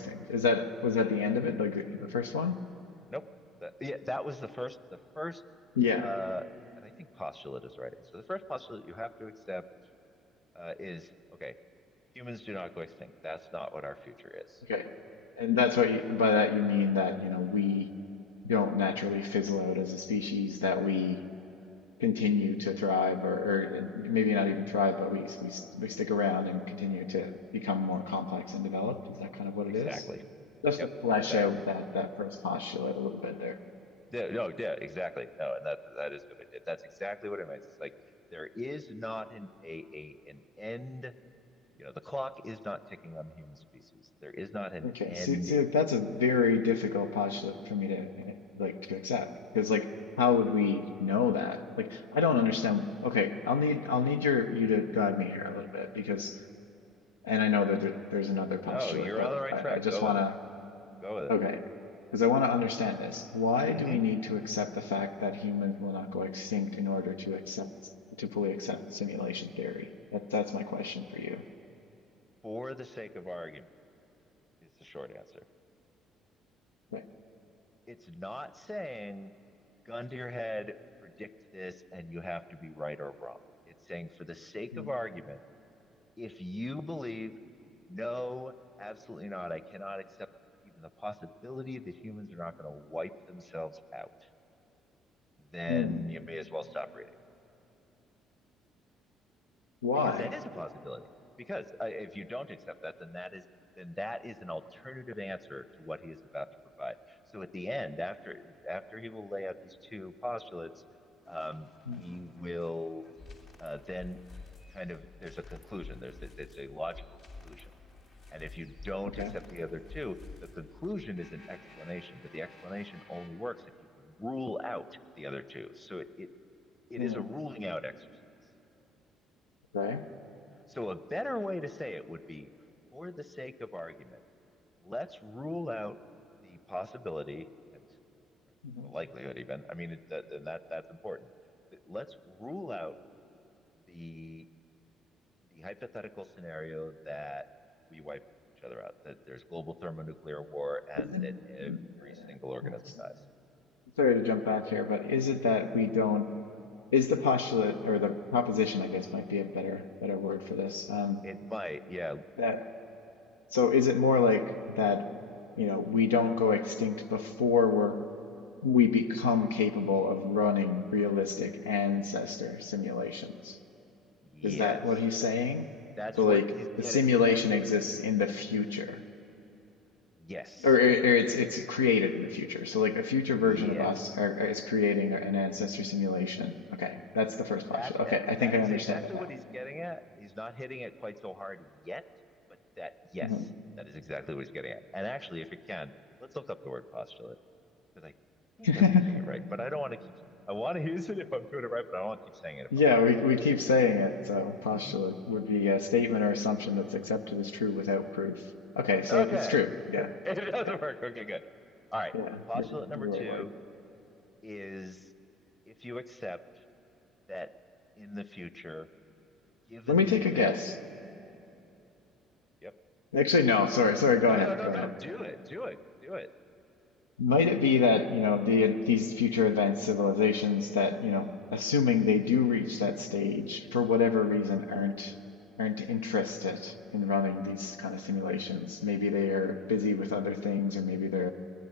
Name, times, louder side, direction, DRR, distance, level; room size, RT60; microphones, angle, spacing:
voice 1, 0.0-2.6 5.8-6.1 14.7-14.9 15.4-17.9 18.4-21.2 22.0-30.1 30.6-33.6 44.8-48.1 48.6-49.9 50.2-56.4 57.2-60.3 61.3-61.6 62.1-67.7 68.2-71.4 76.9-77.0 84.7-84.9 95.7-96.0 99.8-100.3 111.9-112.0 119.2-119.3 127.0-127.2 129.7-130.0 138.6-138.9 151.0-151.3 151.6-151.8 152.1-152.3 152.6-152.7 154.0-156.3 156.9-161.2 162.4-162.6 163.5-165.1 165.6-168.0 168.6-173.6 174.4-175.7 176.1-176.4 176.8-179.0 180.6-189.2 193.2-193.5 198.6-199.2 202.7-208.5 208.8-210.1 210.6-210.7 212.1-212.7 212.9-213.4 219.9-220.8 223.1-224.9 227.2-235.2 235.6-241.3, left 5 dB, 85° left, 9 dB, 0.4 m, -28 dB
voice 2, 3.6-5.4 6.0-6.5 6.8-9.6 10.5-11.1 11.4-11.6 12.1-14.6 29.7-30.2 30.8-30.9 31.3-31.6 34.1-37.9 38.3-41.1 41.8-45.6 58.6-60.2 61.0-61.3 63.6-64.0 72.4-73.7 74.6-75.4 77.9-79.3 79.8-83.4 83.7-85.4 86.2-87.3 87.9-90.3 90.6-94.1 95.5-97.1 100.0-101.1 101.4-103.4 103.8-106.5 106.8-110.7 111.3-113.1 113.6-114.2 114.7-117.1 117.4-117.7 118.3-123.6 124.1-124.9 125.2-126.3 126.9-128.1 130.7-132.5 132.9-134.2 134.8-136.0 136.4-137.5 138.8-141.3 141.7-143.0 143.9-144.5 145.5-147.5 147.9-148.2 148.6-153.1 161.2-162.2 174.3-174.8 176.0-177.0 177.3-177.4 180.2-180.7 183.4-183.9 187.7-192.0 192.8-193.3 193.8-195.9 196.2-197.4 198.0-198.1 198.6-199.0 199.3-200.0 200.5-203.0 204.7-205.0 209.1-209.6 210.0-211.4 211.9-212.2 212.5-213.5 214.4-215.1 215.7-216.4 217.3-217.5 218.0-218.9 219.7-220.6 222.6-222.7 224.3-226.3, left 1 dB, 10° left, 13 dB, 0.8 m, -39 dB
sound 1, 111.2-123.3, left 3 dB, 65° left, 2.9 m, -51 dB
21.0 x 19.5 x 6.3 m, 3.0 s
hypercardioid pair, 50°, 0 cm